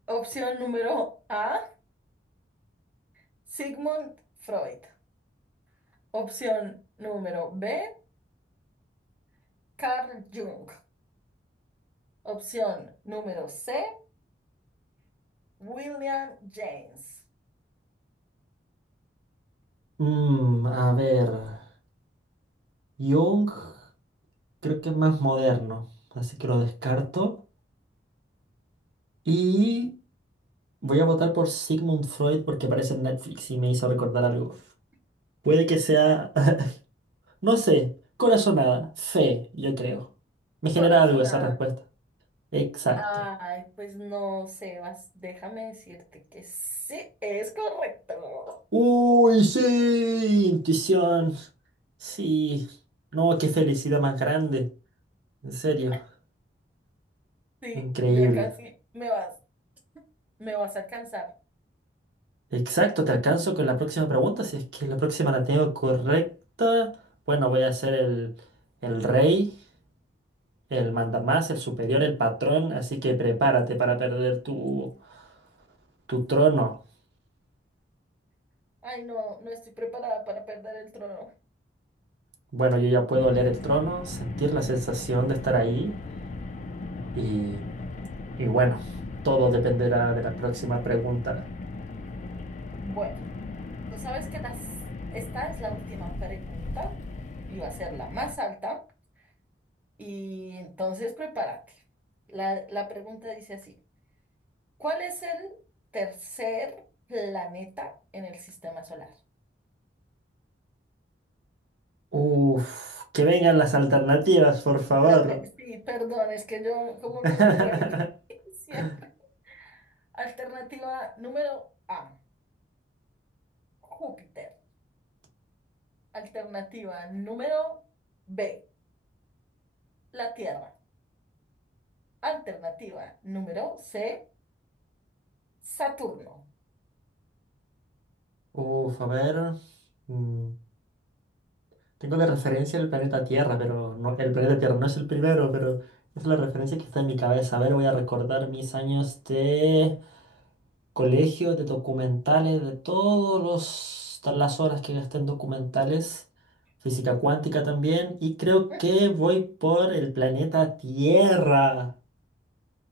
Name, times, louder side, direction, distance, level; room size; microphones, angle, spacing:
voice 1, 0.1-1.7 3.5-4.1 4.4-4.8 6.1-7.9 9.8-10.8 12.2-14.0 15.6-17.0 40.8-41.5 43.0-48.5 57.6-59.3 60.4-61.3 78.8-81.3 92.8-93.2 93.9-94.6 95.1-97.0 97.5-98.8 100.0-101.6 102.3-103.7 104.8-105.6 105.9-106.8 107.1-109.1 115.0-117.8 118.7-118.9 119.5-119.8 120.2-121.6 121.9-122.1 124.0-124.5 126.1-127.8 128.3-128.6 130.1-130.7 132.2-134.2 135.7-136.4 158.7-158.8, equal, 10° right, 0.7 m, -33 dB
voice 2, 20.0-21.6 23.0-23.7 24.6-25.8 26.1-27.3 29.3-29.9 30.8-34.5 35.4-36.7 37.4-37.9 38.2-40.1 40.6-41.7 42.5-43.0 48.7-51.5 52.0-52.6 53.1-54.7 55.4-55.9 57.7-58.5 62.5-66.3 66.6-66.9 67.3-68.3 68.8-69.5 70.7-74.9 76.1-76.8 82.5-85.9 87.2-87.6 88.4-88.8 89.2-91.4 112.1-115.3 117.2-118.1 118.7-118.9 138.5-139.6 140.1-140.5 142.0-145.8 146.2-149.9 151.0-156.2 156.8-161.9, right 2 dB, 70° right, 0.8 m, -23 dB
Car, 83.2-98.3, left 3 dB, 40° left, 0.3 m, -37 dB
2.8 x 2.3 x 4.0 m
head